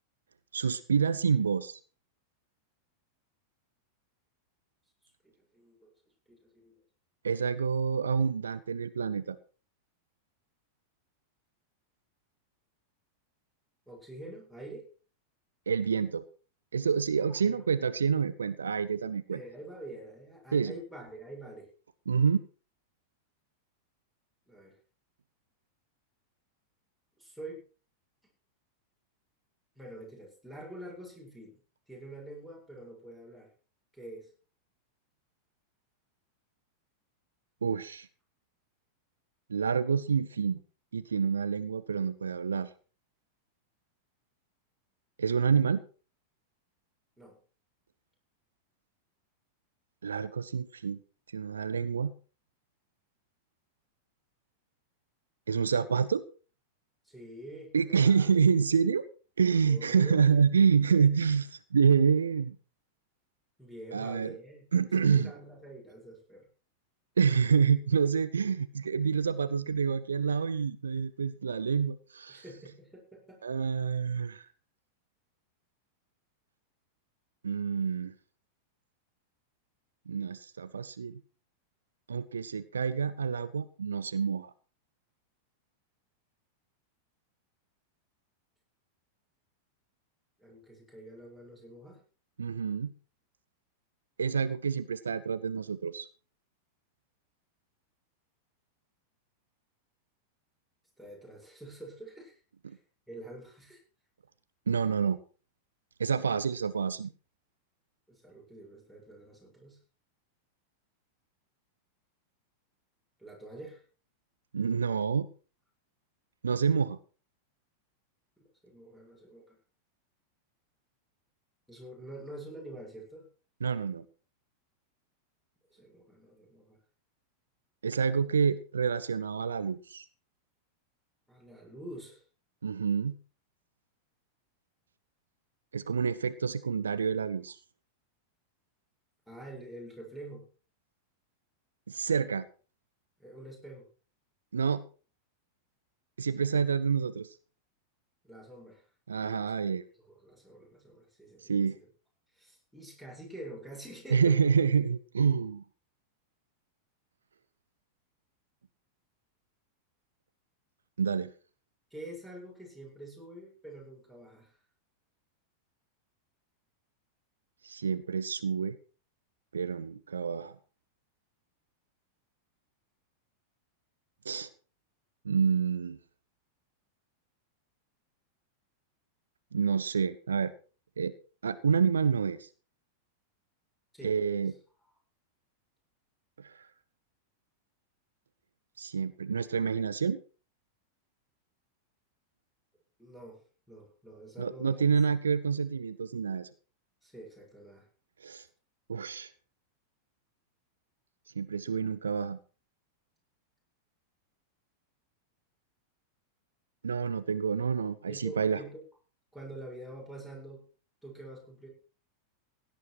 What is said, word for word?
Suspira sin voz. Suspira sin voz, suspira sin voz. Es algo abundante en el planeta. ¿Oxígeno? ¿Aire? El viento. Esto, sí, oxígeno cuenta, oxígeno me cuenta, aire también cuenta. Eh, ahí va bien, ahí, ahí, Sí, sí. ahí vale, ahí vale. Ujú. A ver. Soy, bueno, mentiras. Largo, largo sin fin. Tiene una lengua, pero no puede hablar. ¿Qué es? Ush. Largo sin fin y tiene una lengua pero no puede hablar. ¿Es un animal? No. Largo sin fin, tiene una lengua. ¿Es un zapato? Sí, ah, ¿En serio? obvio. Bien. Bien, A va ver. bien. Estoy usando las adivinanzas, pero. No sé, es que vi los zapatos que tengo aquí al lado y no dije, pues la lengua. Ah, mm, no, esto está fácil. Aunque se caiga al agua, no se moja. Aunque se caiga el agua no se moja. Ujú. Es algo que siempre está detrás de nosotros. Está detrás de nosotros. El alma No, no, no. Esa fácil, esa fácil. es algo que siempre está detrás de nosotros. La toalla No, no se moja. no se moja, no se moja. Eso no, no es un animal, ¿cierto? No, no, no. No se moja, no se moja. Es algo que relacionado a la luz. A la luz. Ujú. Es como un efecto secundario de la luz. Ah, el, el reflejo. Cerca. Eh, un espejo. No, siempre está detrás de nosotros. La sombra. La Ajá, sombra, bien. la sombra, la sombra. Sí, sí, sí, sí. Sí. Y casi que no, casi que no. Dale. ¿Qué es algo que siempre sube, pero nunca baja? Siempre sube, pero nunca baja. Mm, no sé. A ver. eh, ah, un animal no es. Sí, no Eh, es. siempre. Nuestra imaginación No, no, no, es no, algo no tiene más. nada que ver con sentimientos ni nada de eso. Sí, exacto, nada. Ush, siempre sube y nunca baja. No, no tengo. No, no. Ahí sí, Tipo, baila. tipo, cuando la vida va pasando, ¿tú qué vas cumpliendo?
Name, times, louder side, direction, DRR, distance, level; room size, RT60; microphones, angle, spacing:
voice 1, 0.5-1.8 7.2-9.4 15.7-16.2 16.7-19.4 20.5-20.7 22.1-22.4 37.6-38.1 39.5-40.6 40.9-42.7 45.2-45.8 50.0-51.0 51.3-52.1 55.5-56.2 57.7-59.0 59.4-62.6 63.9-64.3 64.7-65.3 67.2-72.4 73.4-74.5 77.4-78.1 80.1-81.2 82.1-84.5 92.4-92.9 94.2-96.1 102.6-102.8 104.7-105.2 106.0-107.1 114.5-115.3 116.4-117.0 123.6-124.0 127.8-130.1 132.6-133.2 135.7-137.6 141.9-142.5 144.5-144.8 146.2-147.4 149.1-149.8 151.4-151.8 154.1-155.6 161.0-161.3 167.6-168.8 169.5-170.6 174.2-174.5 175.2-176.0 179.5-180.5 181.0-181.1 181.4-182.5 184.0-184.5 186.4-186.7 188.8-190.2 194.4-196.5 198.2-198.5 198.9-199.3 201.4-202.4 206.8-208.6, right 6 dB, 70° right, 15 dB, 0.6 m, -28 dB
voice 2, 5.4-5.9 6.3-6.7 13.9-14.9 17.2-17.6 19.3-21.7 24.5-24.7 27.2-27.6 29.8-31.6 31.9-33.5 33.9-34.3 47.2-47.4 57.0-58.3 59.7-60.3 63.6-64.6 65.0-66.5 72.3-73.4 90.4-92.0 101.0-102.4 102.6-102.8 103.1-103.8 108.1-109.8 113.2-113.8 118.6-119.6 121.7-123.3 125.7-126.8 131.3-132.2 139.3-140.5 143.2-143.9 148.2-148.8 149.4-149.5 150.1-151.9 152.4-154.4 161.9-164.6 183.9-184.4 193.0-194.9 197.0-197.9 208.1-208.8 209.3-210.6 211.0-211.7, right 1 dB, ahead, -1 dB, 7.4 m, -46 dB
17.0 x 10.0 x 4.7 m, 0.38 s
figure-of-eight pair, 90°, 0 cm